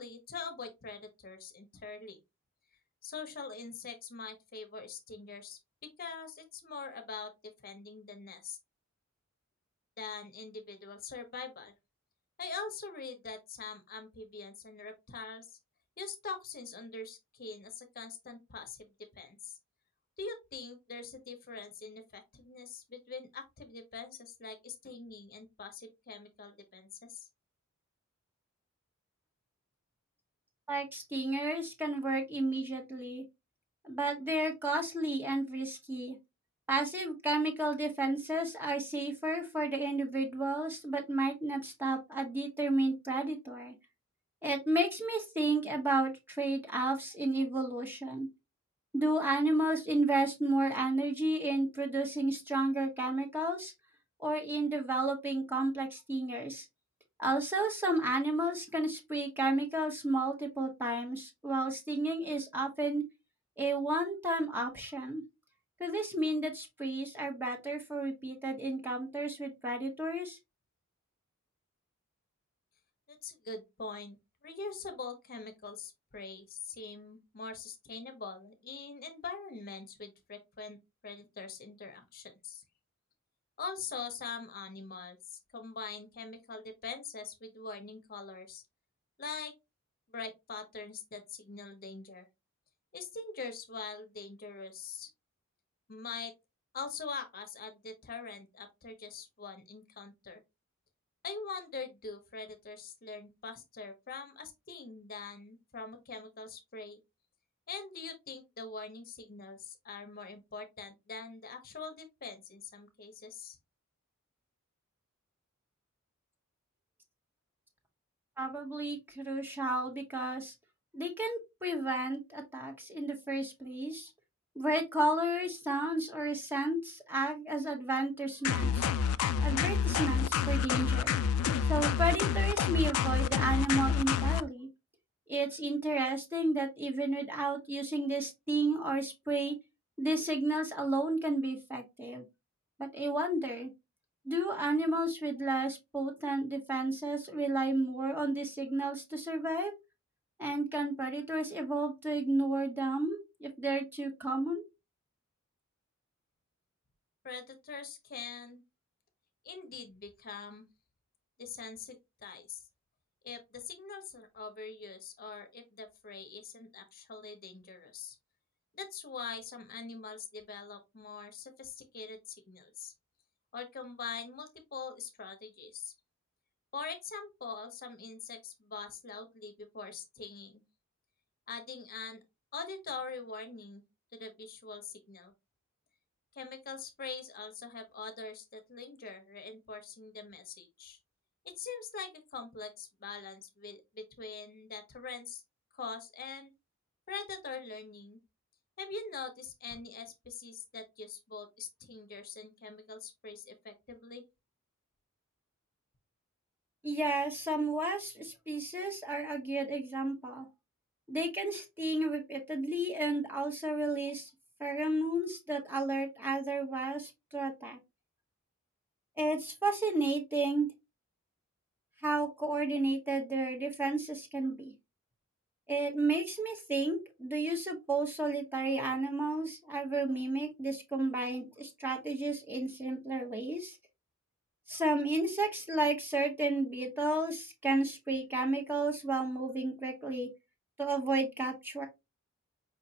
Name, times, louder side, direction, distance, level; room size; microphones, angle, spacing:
voice 1, 0.0-2.2 3.0-7.3 7.6-8.6 10.0-11.7 12.4-15.5 16.0-19.5 20.2-27.2 73.1-80.8 81.0-82.6 83.6-88.6 89.2-89.5 90.1-92.3 92.9-95.1 95.9-96.3 96.7-100.4 101.2-107.0 107.7-113.6 157.2-158.6 159.4-160.6 161.4-162.6 163.2-168.2 168.7-172.9 173.5-175.9 176.7-180.6 181.5-182.2 182.5-183.8 184.1-185.3 186.3-191.0 191.6-195.4 195.7-196.5 197.1-198.2 198.8-204.2, left 4 dB, 45° left, 0.7 m, -43 dB
voice 2, 30.7-33.2 33.8-36.2 36.7-43.7 44.4-48.3 48.9-53.7 54.2-56.6 57.2-63.0 63.6-65.2 65.8-70.4 118.4-120.5 120.9-124.1 124.6-128.9 129.4-131.1 131.7-134.7 135.3-139.5 140.0-142.2 142.8-143.7 144.2-149.7 150.4-154.6 206.8-210.5 211.1-214.3 214.6-217.8 219.2-220.7 222.0-224.7 225.7-233.8 234.7-240.3 240.8-241.9, right 2 dB, 10° right, 0.8 m, -32 dB
sound 1, 128.4-134.4, left 7 dB, 85° left, 0.3 m, -29 dB
5.0 x 2.9 x 2.7 m
head